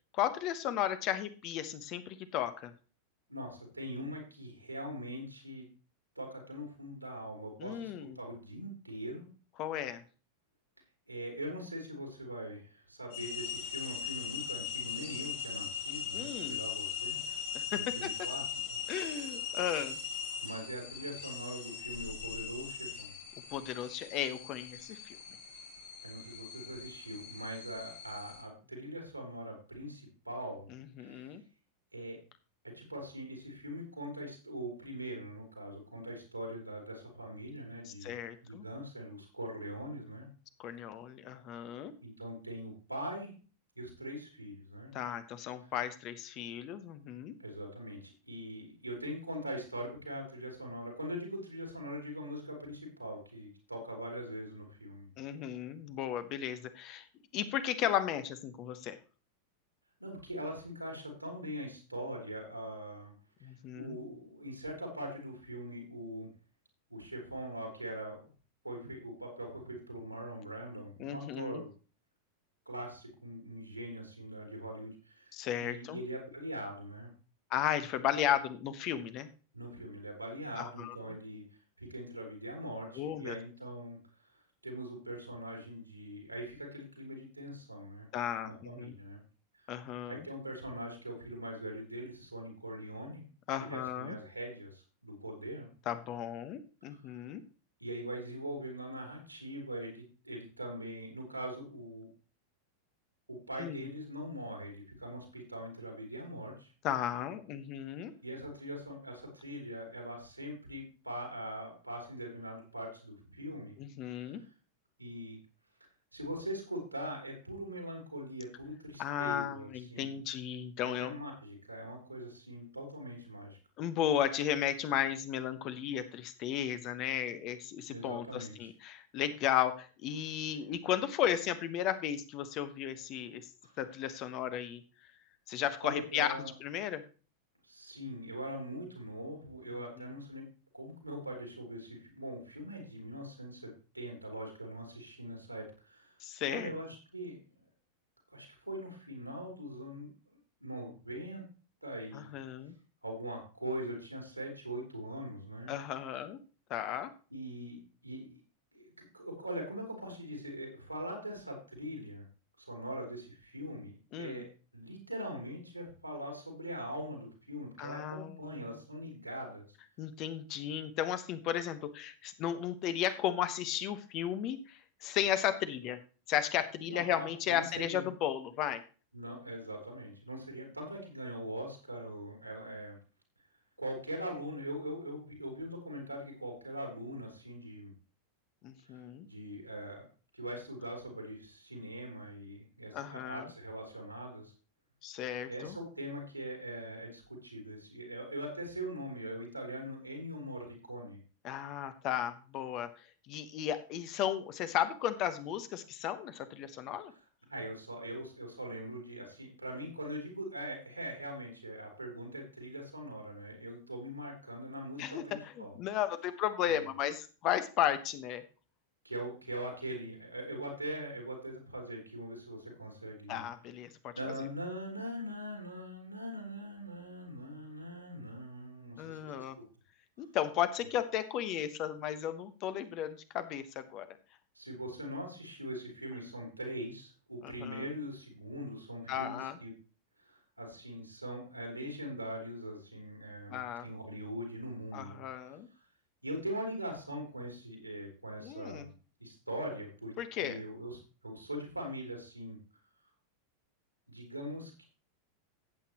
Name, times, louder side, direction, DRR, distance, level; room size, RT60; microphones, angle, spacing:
voice 1, 0.1-2.7 7.6-8.2 9.6-10.0 16.1-16.6 17.5-18.1 18.9-20.0 23.5-25.2 30.7-31.4 38.0-38.6 40.6-41.9 44.9-47.4 55.2-57.1 57.3-59.0 63.4-64.0 71.0-71.6 75.3-76.0 77.5-79.3 80.6-81.0 83.0-83.3 88.1-88.9 89.7-90.3 93.5-94.2 95.9-97.4 103.6-103.9 106.8-108.1 113.8-114.4 119.0-121.1 123.8-133.4 133.8-134.8 135.5-137.0 140.0-140.1 146.2-146.7 152.1-152.7 155.7-156.4 156.7-157.1 164.1-164.4 167.8-168.6 170.0-176.0 176.3-178.8 188.6-189.3 192.9-193.5 195.0-195.8 201.4-202.9 203.3-207.1 215.0-215.2 215.6-218.4 223.3-224.1 229.0-229.6 230.2-234.2 237.4-237.9 239.1-239.6 243.5-243.9 244.9-245.7 248.4-248.9 250.2-250.6, left 10 dB, 40° left, 11 dB, 1.1 m, -35 dB
voice 2, 3.3-5.6 6.1-9.3 11.1-17.2 17.7-18.4 18.7-18.8 19.1-19.3 20.4-23.1 26.0-30.7 31.0-31.3 31.9-32.2 32.7-38.1 38.4-40.3 42.0-43.3 43.7-44.9 47.4-55.1 60.0-63.1 63.4-63.5 63.7-66.3 66.9-68.3 68.6-71.7 72.6-77.1 79.5-81.4 81.8-84.0 84.6-88.1 88.4-89.2 90.1-93.2 93.6-95.7 96.9-97.0 97.8-102.1 103.3-106.7 108.2-113.8 114.2-114.4 115.0-115.4 116.1-120.2 120.8-123.6 127.9-128.7 133.6-133.7 135.8-136.5 137.7-140.4 140.7-146.1 146.5-147.6 148.3-150.1 150.6-151.4 151.8-152.3 153.0-155.7 157.3-158.4 158.7-162.2 162.6-169.7 176.9-178.1 179.1-183.0 183.8-187.9 188.9-189.0 189.3-190.0 190.3-194.5 195.5-201.2 207.1-207.2 207.5-215.7 216.7-216.9 219.0-223.4 224.1-229.6 234.5-239.7 240.2-245.6 246.2-248.9 249.2-252.6 254.1-254.8, equal, 85° right, 2 dB, 3.3 m, -42 dB
sound 1, 13.1-28.4, left 7 dB, 60° left, 2.4 m, -40 dB
14.5 x 8.6 x 3.0 m, 0.36 s
figure-of-eight pair, 90°, 0 cm